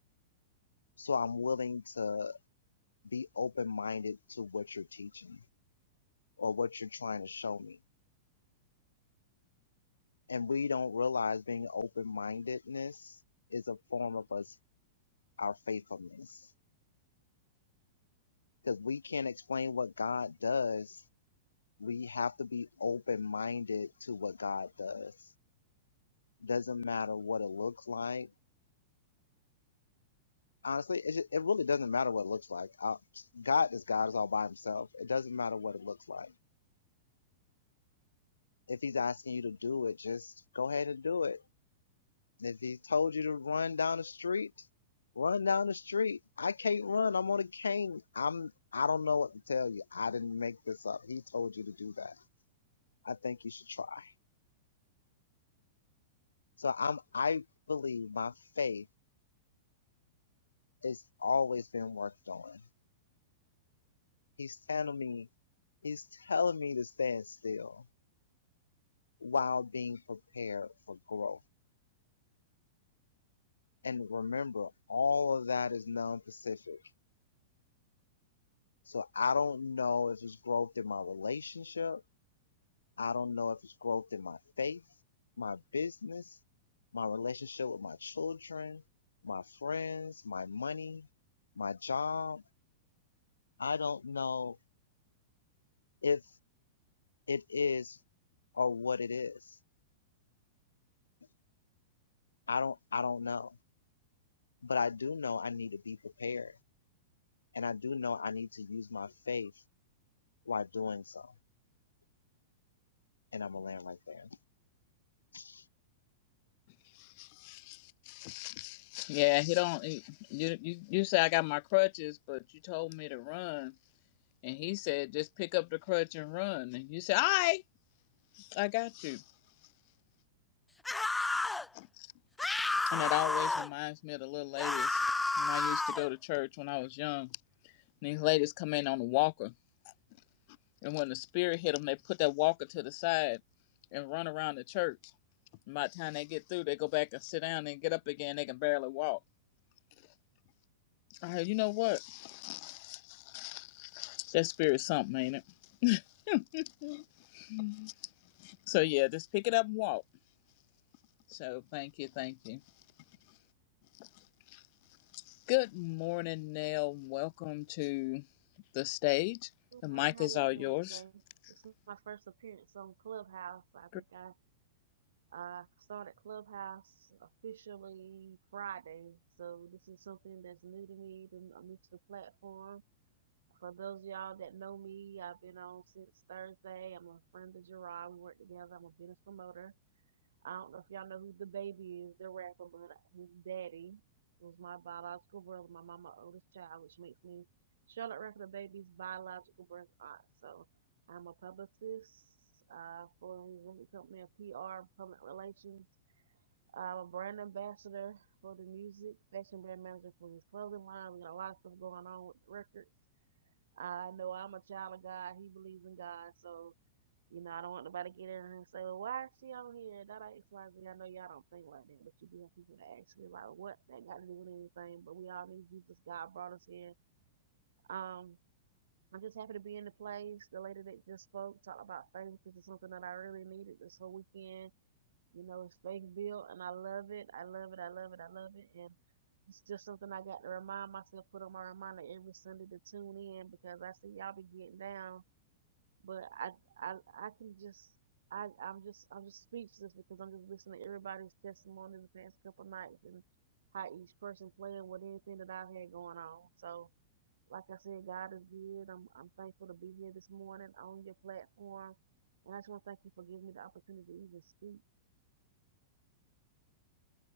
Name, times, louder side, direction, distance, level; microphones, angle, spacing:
voice 1, 1.0-2.4 3.1-5.4 6.4-7.8 10.3-13.2 13.5-14.5 15.4-16.4 18.6-21.0 21.8-25.1 26.4-28.3 30.6-36.3 38.7-41.4 42.4-44.5 45.2-52.1 53.0-54.1 56.6-58.9 60.8-62.6 64.4-65.3 65.8-67.8 69.2-71.4 73.8-76.8 78.9-82.0 83.0-84.8 85.4-86.2 86.9-88.8 89.2-91.1 91.6-92.4 93.6-94.6 96.0-96.2 97.3-98.0 98.5-99.4 102.5-103.5 104.6-106.6 107.5-109.5 110.5-111.3 113.3-114.3 115.3-115.6, left 5 dB, 70° left, 1.0 m, -34 dB
voice 2, 117.0-123.7 124.4-127.6 128.3-129.2 131.7-132.1 132.9-135.0 135.4-137.4 138.0-139.5 140.8-143.4 143.9-145.0 145.7-149.2 151.1-155.4 155.8-157.0 157.3-157.9 158.4-160.0 161.3-162.6 164.0-164.1 164.5-164.6 165.1-168.3 168.7-169.5 169.8-171.0, left 26 dB, 45° left, 2.4 m, -33 dB
sound 1, 130.8-131.7 132.4-133.7 134.6-136.1, left 2 dB, 5° left, 2.0 m, -31 dB
voice 3, 169.7-171.1 171.5-174.3 175.3-182.8 183.6-189.7 190.4-194.0 194.4-197.5 197.9-200.7 201.1-202.2 202.7-205.9 206.7-212.9 213.8-216.7 217.3-226.9 227.9-228.4 229.1-234.7 235.3-239.0 239.5-245.2 246.0-247.9 248.3-253.2 253.7-256.9 257.5-262.0 262.4-264.8, right 9 dB, 60° right, 4.4 m, -46 dB
figure-of-eight pair, 100°, 0 cm